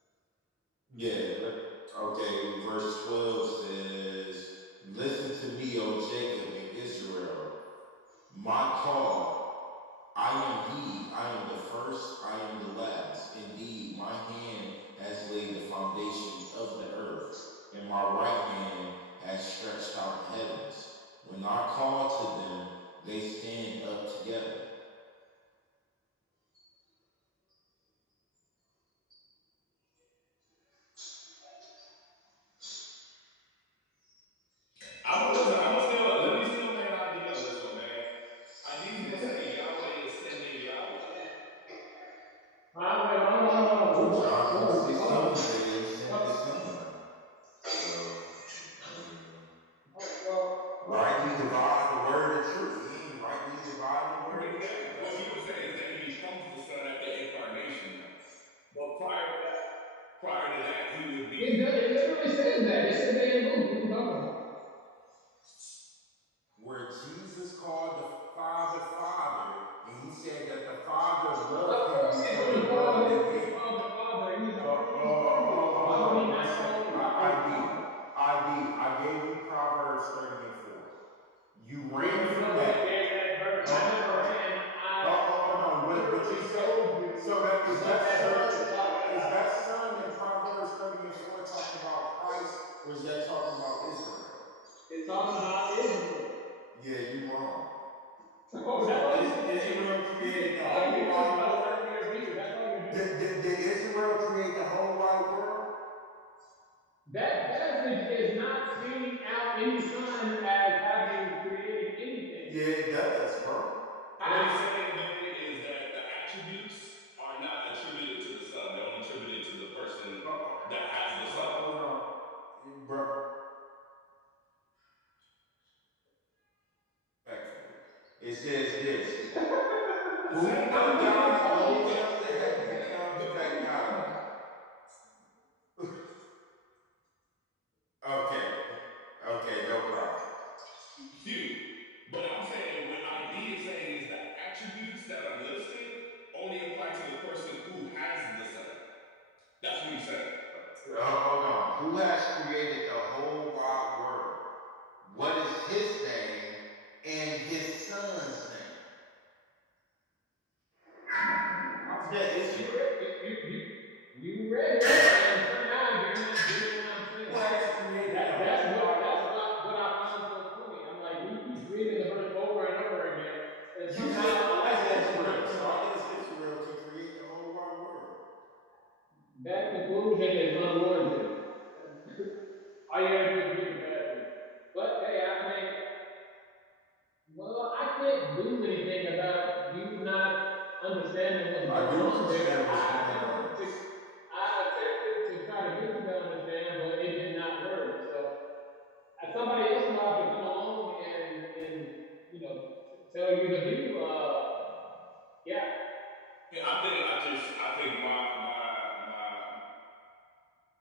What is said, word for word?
Yeah. le- Okay. Verse twelve says, "Listen to me, O Jacob and Israel, my call. I am he, I am the first, I am the last. Indeed, my hand has laid the foundations of the earth, and my right hand has stretched out the heavens. When I call to them, they stand up together." I'm gonna listen. I'm gonna still let me still land idea on this one, man. Idea's gonna say Yahweh is sending Yahweh. Ah, wait, hold on, hold on, hold on. Wait, John hold six on, hold on. sixteen say that he sent Hold, his son. So, I mean, hold, well, hold, rightly dividing the word of truth. He ain't rightly dividing the word of truth. Exactly. What That's he would all. say is that he becomes the son at the incarnation, though. But prior to that, prior to that, he would it, be. do- it literally says that. It says that in Luke. What are you talking about? Where Jesus called the Father Father, and he said that the Father loved Of him course he's before going the to call world his, his began. father father. He's But already oh, incarnated. Why hold would he on one not call second. I, Yahweh ID, father? ID. I gave you Proverbs thirty and four. You Where ran did you from go that. at? Where's that verse? I Oh, never oh, ran. I oh, oh, hold on. But but you literally said told you so. That is what that that verse son. was talking Is about. that son in Proverbs thirty and four talking about Christ, or is that talking about Israel? It's talking about Israel. Yeah, you wrong. Oh, that's So all you is, can say. Israel You created the all you whole can do is wide try to world? circle your beat. That's all you're Did, doing. did, did Israel create the whole wide world? That passage is not painting out any son as having created anything. Yeah, it does, bro. What he's How? saying there is that the attributes are not attributed to the son; they're only attributed to the person Uh, uh, that has the uh, son. hold on, bro. Respectfully, it says this: "Who Exactly. but I'm literally God telling you rose up this. the This is heavens and clouds the exactly what you're talking about?" about. Okay, okay, no problem. You. But I'm saying what I D is saying is that attributes that are listed only apply to the person who has the son. That's what he's saying. Uh, hold on. Who has created the whole wide world? What is his name and his son's name? How's that You read, Israel? you, you, you, you read it, and somehow you're not getting what I'm Who saying. has created That the that's whole what wide that's what world? I what I found so funny. I'm like, he keeps reading the verse over and over again, and You said, somehow who I'm is supposed to get Israel? from So I that. guess Israel can create the whole wide world. That conclusion is unwarranted. All you gotta do is read the passage. But hey, I, I mean, well, I can't do anything about you not understanding what's I going do on there. understand what's I going attempted on. to I attempted to try to get you to understand, but it did not work. So uh, somebody else will have to come along and and you know t- tell you the view. Uh, yeah, Yeah, I think I just I think my my my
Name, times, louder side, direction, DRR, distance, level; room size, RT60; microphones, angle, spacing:
voice 1, 0.9-1.5 1.9-4.5 4.8-7.5 8.3-9.3 10.1-17.2 17.7-18.9 19.2-20.9 21.2-22.7 23.0-24.6 43.9-47.0 47.8-48.2 48.5-49.4 50.8-55.7 66.6-68.0 68.3-73.5 74.6-77.7 78.1-80.9 81.5-82.8 83.6-84.4 85.0-86.7 87.2-88.5 89.0-92.6 92.8-94.4 96.7-97.6 98.9-101.8 102.9-105.7 112.5-113.7 120.2-120.7 121.2-122.0 122.6-123.2 127.2-127.7 128.2-129.1 130.3-134.0 135.8-136.0 138.0-138.8 139.2-140.1 140.9-141.2 150.5-154.4 155.0-156.5 157.0-158.8 160.8-162.8 164.8-165.4 166.3-166.6 167.3-169.3 173.9-174.3 174.6-178.1 191.7-193.5, equal, 40° right, -12 dB, 1.5 m, -32 dB
voice 2, 34.8-38.0 38.6-41.2 54.3-58.1 58.7-59.6 60.2-61.6 65.6-65.8 114.2-120.2 120.7-121.6 130.4-131.3 131.7-132.0 133.1-133.5 141.2-141.6 142.1-145.9 146.3-148.7 149.6-150.3 206.5-209.6, left 1 dB, 45° left, -9 dB, 0.9 m, -35 dB
voice 3, 38.5-39.5 41.0-41.3 41.7-42.1 42.7-45.5 46.1-46.2 46.8-46.9 47.6-49.0 49.9-51.3 57.0-57.1 61.4-64.3 71.7-77.8 81.9-85.1 85.9-87.3 87.6-89.4 91.1-91.7 92.3-92.5 93.4-93.5 93.9-94.1 94.9-96.3 98.5-99.8 100.2-103.0 107.1-112.5 114.2-114.6 129.2-130.3 130.7-131.9 132.2-133.0 133.4-134.2 143.2-143.4 162.3-163.6 164.1-167.7 168.1-173.3 173.7-175.9 179.3-181.3 181.7-182.3 182.9-184.2 184.7-185.8 187.3-190.3 190.8-193.7 194.3-198.3 199.2-201.9 202.3-202.6 203.1-204.5 205.5-205.7, equal, 5° left, -16 dB, 0.7 m, -31 dB
3.6 x 3.0 x 2.9 m, 2.2 s
head